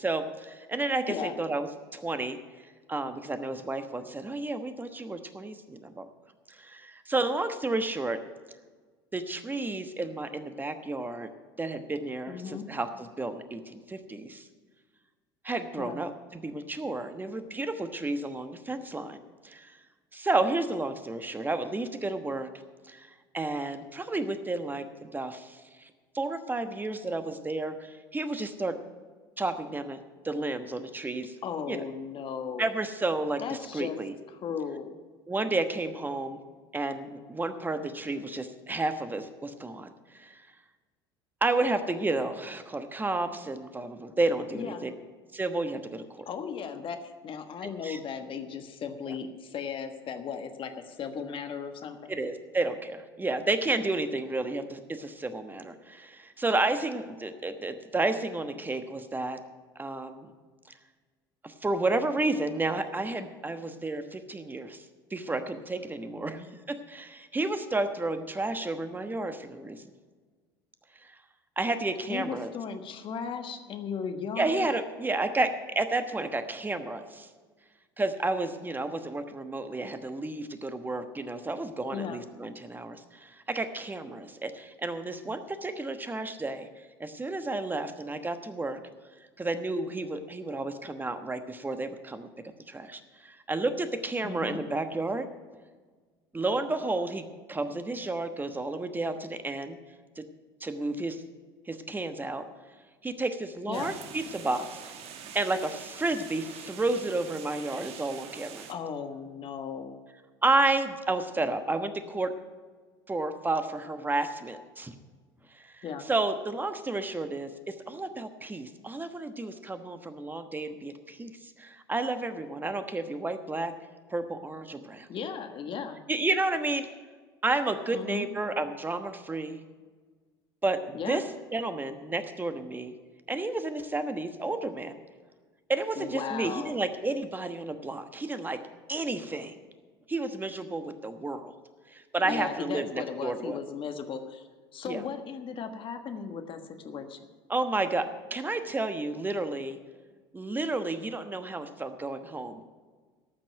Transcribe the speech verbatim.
So and then I guess they Yeah. thought I was twenty, um, because I know his wife once said, "Oh, yeah, we thought you were twenties," you know, blah, blah, blah. So the long story short, the trees in my in the backyard that had been there since Mhm. the house was built in the eighteen fifties had grown Uh-huh. up to be mature, and there were beautiful trees along the fence line. So here's the long story short, I would leave to go to work, and probably within, like, about four or five years that I was there, he would just start chopping down the the limbs on the trees, you know, Oh, no. ever so, like, That's discreetly. just cruel. One day I came home, and w one part of the tree was just half of it was gone. I would have to, you know, call the cops and blah, blah, blah. They don't do Yeah. anything. Civil, you have to go to court. Oh, yeah, that now I know that they just Yeah, simply says that what, it's like a civil matter or something? it is. They don't care. Yeah, they can't do anything really. You have to it's a civil matter. So the icing the the the the icing on the cake was that, um, for whatever reason now I I had I was there fifteen years before I couldn't take it anymore. He would start throwing trash over in my yard for no reason. I had to get He was cameras. throwing trash in your Yeah, he had yard? a yeah, I got at that point, I got cameras. 'Cause I was you know, I wasn't working remotely, I had to leave to go to work, you know, so I was gone at Yeah. least nine, ten hours. I got cameras, and and on this one particular trash day, as soon as I left and I got to work, 'cause I knew he would he would always come out right before they would come to pick up the trash. I looked at the camera in the Mhm. backyard, lo and behold, he comes in his yard, goes all the way down to the end to to move his his cans out. He takes this Yeah. large pizza box and like a Frisbee throws it over in my yard, it's all on camera. Oh, no. I I was fed up. I went to court for filed for harassment. Yeah. So the long story short is, it's all about peace. All I wanna do is come home from a long day and be at peace. I love everyone. I don't care if you're white, black, purple, orange, or brown. Yeah, yeah. Y you know what I mean? I'm a good Mhm. neighbor, I'm drama free, but Yeah. this gentleman next door to me, and he was in his seventies, older man, and it wasn't just me, he didn't Wow. like anybody on the block, he didn't like anything. He was miserable with the world, but I Yeah, he happened to live that's what next it door was, he to him. was miserable. So Yeah. what ended up happening with that situation? Oh my god. Can I tell you literally literally, you don't know how it felt going home.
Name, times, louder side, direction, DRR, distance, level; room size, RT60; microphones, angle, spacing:
voice 1, 0.0-2.4 2.9-6.1 6.5-8.2 9.1-11.3 11.6-14.5 15.4-19.2 19.4-19.8 20.1-22.5 22.8-23.1 23.3-25.9 26.1-28.7 29.4-31.3 31.7-31.8 32.6-34.1 35.3-36.4 36.7-40.4 41.4-44.9 45.3-46.2 47.8-48.0 49.1-49.2 52.1-59.4 59.8-60.3 61.4-64.8 65.1-69.8 71.0-71.1 71.6-72.5 74.4-77.3 78.0-86.7 87.0-88.8 89.4-92.3 92.7-95.3 96.3-99.8 100.2-100.3 100.6-101.2 101.7-102.4 103.0-104.9 105.3-108.7 110.4-112.3 113.1-114.9 115.5-123.7 124.1-125.1 126.1-126.9 127.4-129.6 130.6-131.2 131.5-132.9 133.3-134.9 135.7-138.6 138.9-139.5 140.1-141.5 141.9-143.6 144.9-145.0 147.5-149.8 150.3-152.6, right 2 dB, 15° right, 9 dB, 1.2 m, -31 dB
voice 2, 12.3-12.7 15.8-16.0 31.4-32.7 33.4-34.0 34.3-34.9 44.5-44.9 46.3-52.2 66.2-66.5 72.1-74.7 81.9-82.2 94.2-94.6 103.7-103.9 108.7-110.0 115.8-116.1 125.1-126.0 127.9-128.3 130.9-131.2 135.9-136.8 142.2-144.5 144.7-147.2, left 6 dB, 40° left, 7 dB, 1.4 m, -36 dB
sound 1, 103.7-108.7, right 7 dB, 50° right, 1.3 m, -45 dB
14.0 x 6.0 x 8.8 m, 1.5 s
hypercardioid pair, 70°, 13 cm